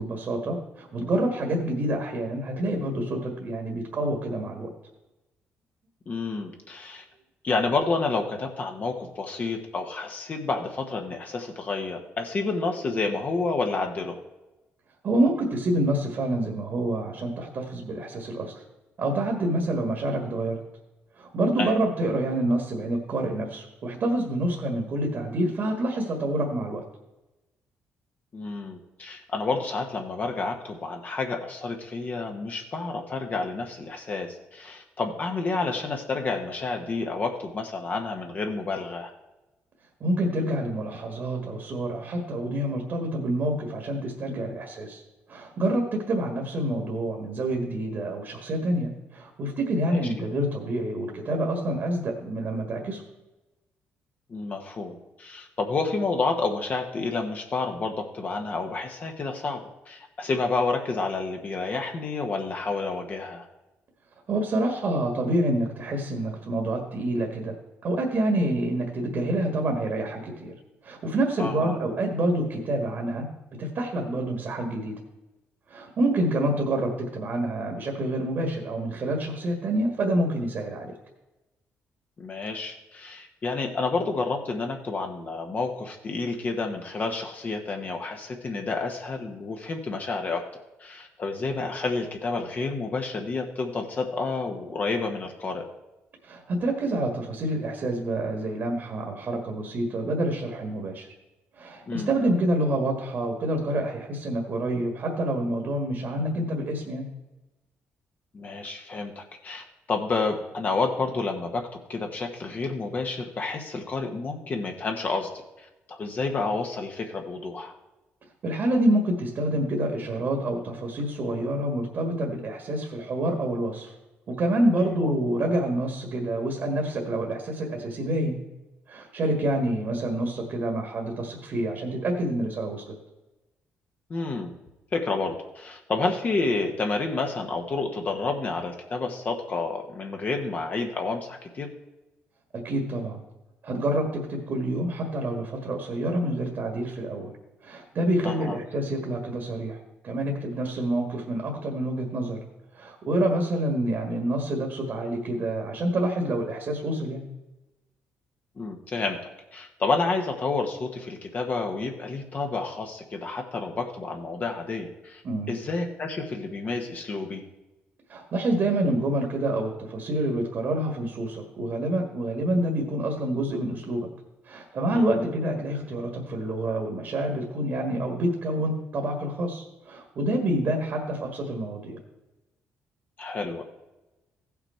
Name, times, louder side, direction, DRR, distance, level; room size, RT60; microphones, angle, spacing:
voice 1, 0.0-4.7 15.0-18.6 19.0-20.6 21.2-26.8 40.0-45.0 45.3-53.0 64.3-67.5 67.8-70.5 70.8-73.3 73.6-75.0 75.7-80.9 96.2-101.1 101.6-107.1 118.4-123.9 124.3-128.4 128.9-132.9 142.5-143.2 143.6-147.3 147.6-152.4 152.7-157.2 165.2-165.6 168.1-174.1 174.4-182.0, right 1 dB, 50° right, 2 dB, 1.6 m, -27 dB
voice 2, 6.1-7.0 7.4-14.2 21.6-21.8 28.3-39.1 49.8-50.2 54.3-63.5 71.4-71.8 82.2-90.4 90.8-95.6 101.9-102.1 108.3-115.3 115.6-117.7 125.0-125.1 134.1-134.5 134.9-141.7 148.2-148.6 158.6-159.2 159.5-165.2 165.5-167.4 174.9-175.3 183.2-183.6, left 3 dB, 40° left, 3 dB, 1.1 m, -30 dB
15.0 x 5.9 x 4.4 m, 1.0 s
cardioid pair, 105°, 5 cm